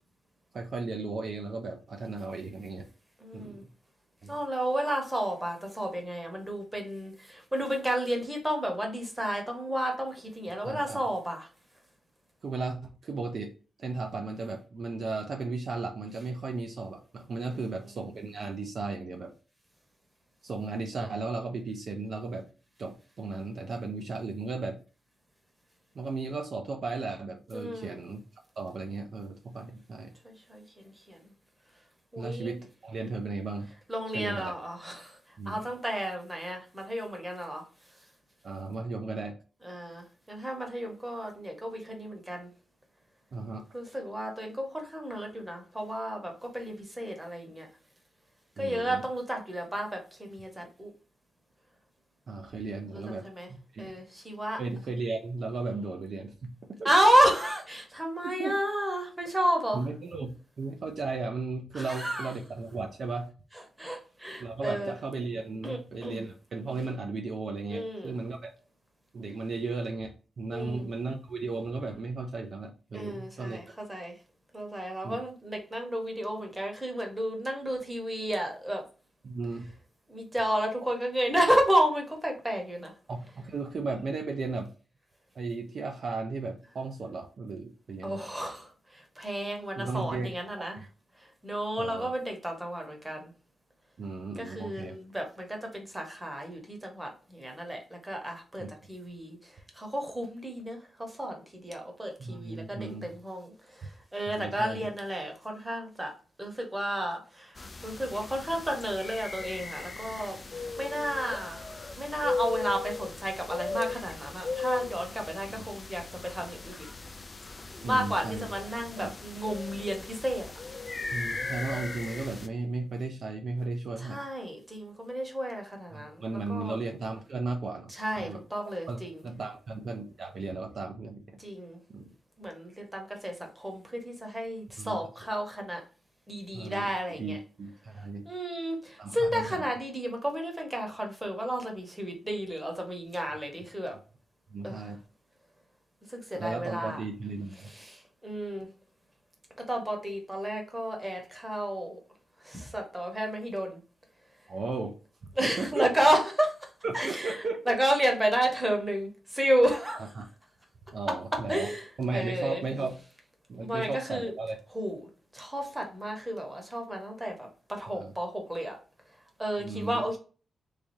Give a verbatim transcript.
ค่อยๆเรียนรู้เองแล้วก็แบบพัฒนาเอาเองอะไรเงี้ยอ๋อแล้วเวลาสอบอะจะสอบยังไงอะมันดูเป็นมันดูเป็นการเรียนที่ต้องแบบว่าดีไซน์ต้องวาดต้องคิดอย่างเงี้ยแล้วเวลาสอบอะคือเวลาคือปกติเส้นสถาปัตย์มันจะแบบมันจะถ้าเป็นวิชาหลักมันจะไม่ค่อยมีสอบอะมันก็คือแบบส่งเป็นงานดีไซน์อย่างเดียวแบบส่งงานดีไซน์แล้วเราก็ไปพรีเซนต์แล้วก็แบบจบตรงนั้น แต่ถ้าเป็นวิชาอื่นมันก็แบบ มันก็มีก็สอบทั่วไปแหละแบบเออเขียนคำตอบอะไรเงี้ยเออทั่วไปใช่ช่วยช่วยเขียนเขียนแล้วชีวิตเรียนเธอเป็นไงบ้างโรงเรียนเหรอเอาตั้งแต่ไหนอะมัธยมเหมือนกันเหรออ่ามัธยมก็ได้อ่างั้นถ้ามัธยมก็เนี่ยก็วิทย์คณิตเหมือนกันอ่าฮะรู้สึกว่าตัวเองก็ค่อนข้างเนิร์ดอยู่นะเพราะว่าแบบก็เป็นเรียนพิเศษอะไรอย่างเงี้ยก็เยอะต้องรู้จักอยู่แล้วป่ะแบบเคมีอาจารย์อุ๊อ่าเคยเรียนแล้วแบบใช่ไหมเออชีวะเคยเคยเรียนแล้วก็แบบโดดไปเรียนเอ้าทำไมอ่ะไม่ชอบเหรอไม่สนุกไม่เข้าใจอ่ะมันคือเราเราเด็กต่างจังหวัดใช่ป่ะเราก็แบบจะเข้าไปเรียนไปเรียนเป็นห้องที่มันอัดวิดีโออะไรเงี้ยซึ่งมันก็แบบเด็กมันเยอะๆอะไรเงี้ยนั่งมันนั่งดูวิดีโอมันก็แบบไม่เข้าใจแล้วแหละเออใช่เข้าใจเข้าใจแล้วก็เด็กนั่งดูวิดีโอเหมือนกันคือเหมือนดูนั่งดูทีวีอ่ะแบบมีจอแล้วทุกคนก็เงยหน้ามองมันก็แปลกๆอยู่นะอ๋อคือคือแบบไม่ได้ไปเรียนแบบไปที่อาคารที่แบบห้องสวดหรอหรือไปเรียนโอ้แพงวรรณสอนอย่างนั้นนะโนเราก็เป็นเด็กต่างจังหวัดเหมือนกันก็คือแบบมันก็จะเป็นสาขาอยู่ที่จังหวัดอย่างนั้นนั่นแหละแล้วก็อ่ะเปิดจากทีวีเขาก็คุ้มดีเนอะเขาสอนทีเดียวเปิดทีวีแล้วก็เด็กเต็มห้องเออแต่ก็เรียนนั่นแหละค่อนข้างจะรู้สึกว่ารู้สึกว่าค่อนข้างจะเนิร์ดเลยอะตัวเองอะแล้วก็ไม่น่าไม่น่าเอาเวลาไปสนใจกับอะไรมากขนาดนั้นอะถ้าย้อนกลับไปได้ก็คงอยากจะไปทำอย่างอื่นมากกว่าที่จะมานั่งแบบงมเรียนพิเศษใช่แล้วจริงๆมันก็แบบไม่ไม่ค่อยได้ใช้ไม่ค่อยได้ช่วยใช่จริงมันก็ไม่ได้ช่วยอะไรขนาดนั้นมันมันเราเรียนตามเพื่อนมากกว่าใช่ถูกต้องเลยจริงตามเพื่อนเพื่อนอยากไปเรียนแล้วก็ตามเพื่อนจริงเหมือนเรียนตามเกษตรสังคมเพื่อที่จะให้สอบเข้าคณะดีๆได้อะไรเงี้ยอืมซึ่งได้คณะดีๆมันก็ไม่ได้เป็นการคอนเฟิร์มว่าเราจะมีชีวิตดีหรือเราจะมีงานอะไรที่คือแบบรู้สึกเสียดายเวลาอืมก็ตอนปอตรีตอนแรกก็แอดเข้าสัตวแพทย์มหิดลโอ้แล้วก็แล้วก็เรียนไปได้เทอมหนึ่งซิ่วอ๋อแล้วทำไมไม่ชอบไม่ชอบไม่ก็คือหูชอบสัตว์มากคือแบบว่าชอบมาตั้งแต่แบบประถมป.หกเลยอ่ะเออคิดว่า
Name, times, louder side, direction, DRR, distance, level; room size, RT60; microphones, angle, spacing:
voice 1, 0.5-2.9 3.3-3.7 4.2-4.4 10.6-11.0 12.4-13.5 13.8-19.3 20.4-22.5 22.8-24.8 25.9-28.2 28.6-30.1 32.2-33.7 34.1-34.5 35.4-35.7 38.4-39.4 43.3-43.6 48.6-49.0 52.3-53.9 54.6-56.9 58.4-58.6 59.7-60.3 60.6-63.3 64.4-68.5 69.1-73.6 75.0-75.2 79.2-79.7 83.1-84.7 85.4-88.2 89.8-90.9 91.8-92.2 94.0-95.0 98.6-98.7 102.2-103.1 104.3-104.9 115.5-115.7 117.8-118.5 119.0-119.1 121.1-124.2 125.9-127.9 128.2-128.4 128.9-131.4 131.9-132.1 134.8-135.3 136.5-138.2 139.0-139.6 144.5-145.0 146.3-147.7 154.5-155.0 155.2-155.9 156.8-157.8 160.2-160.3 160.9-161.7 162.0-163.0 163.5-164.6 167.9-168.1 169.6-170.0, right 3 dB, 50° right, 3 dB, 0.5 m, -35 dB
voice 2, 3.2-3.6 4.3-11.5 27.5-28.0 30.2-30.6 31.1-31.2 32.1-32.5 33.9-35.2 35.5-37.6 39.6-42.5 43.7-47.7 48.6-50.0 50.3-50.9 52.9-53.5 53.8-54.6 56.8-59.8 61.7-62.3 63.8-64.9 65.6-66.2 67.7-68.1 70.5-70.9 72.9-74.1 74.5-78.8 80.1-82.9 88.0-90.8 91.4-93.3 94.4-99.4 99.8-106.1 106.4-111.6 112.0-116.9 117.9-120.5 124.0-126.2 126.5-126.8 127.9-129.1 131.4-131.8 132.4-135.8 136.3-137.4 138.3-143.9 144.6-144.9 146.1-147.0 147.7-148.7 149.7-152.0 152.4-153.8 155.4-156.5 156.9-157.4 157.7-160.0 161.5-161.8 162.1-162.6 163.6-164.3 164.7-165.0 165.3-168.8 169.4-170.2, right 1 dB, 10° right, 2 dB, 1.0 m, -31 dB
sound 1, 107.6-122.5, left 3 dB, 25° left, 0.3 m, -37 dB
3.5 x 3.2 x 2.6 m, 0.36 s
wide cardioid pair, 155°, 0 cm